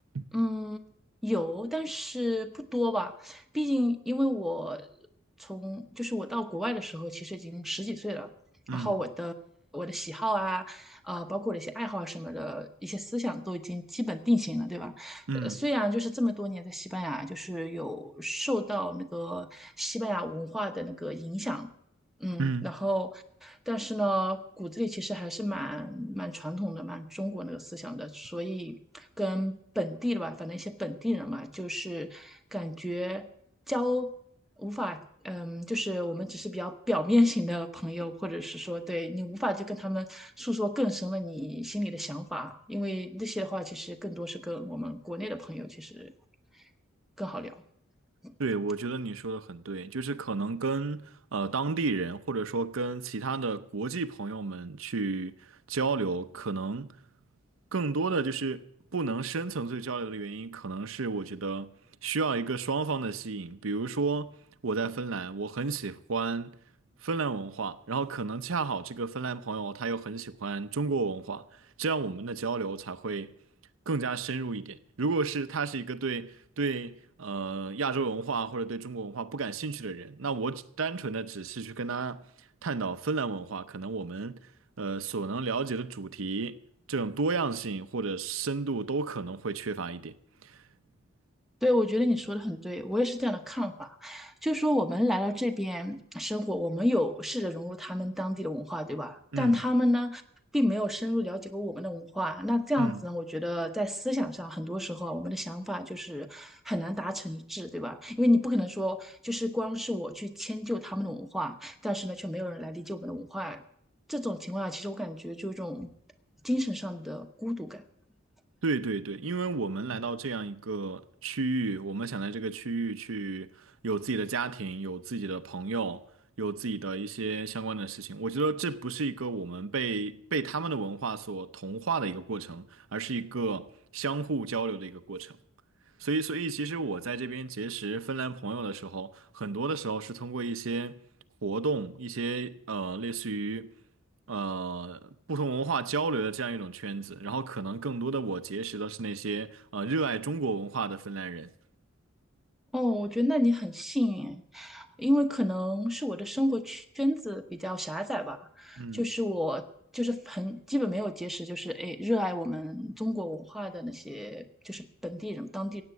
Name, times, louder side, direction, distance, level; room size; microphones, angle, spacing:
voice 1, 0.3-0.8 1.2-4.9 5.4-8.3 8.7-9.3 9.7-21.7 22.2-33.3 33.7-34.1 34.6-46.1 47.2-47.6 48.2-48.3 91.6-100.2 100.5-113.6 114.1-115.9 116.4-117.8 152.7-159.7 159.9-165.8, left 1 dB, ahead, 1.0 m, -31 dB
voice 2, 15.3-15.6 22.4-22.7 48.4-57.0 57.7-58.6 58.9-61.7 62.0-64.4 64.6-66.6 67.0-73.3 73.9-82.2 82.6-84.5 84.8-86.6 86.9-90.2 90.4-90.6 99.3-99.6 102.8-103.0 118.6-126.0 126.4-135.4 136.0-141.0 141.4-143.7 144.3-151.5 158.8-159.0, right 4 dB, 85° right, 0.7 m, -32 dB
16.0 x 8.8 x 8.1 m
head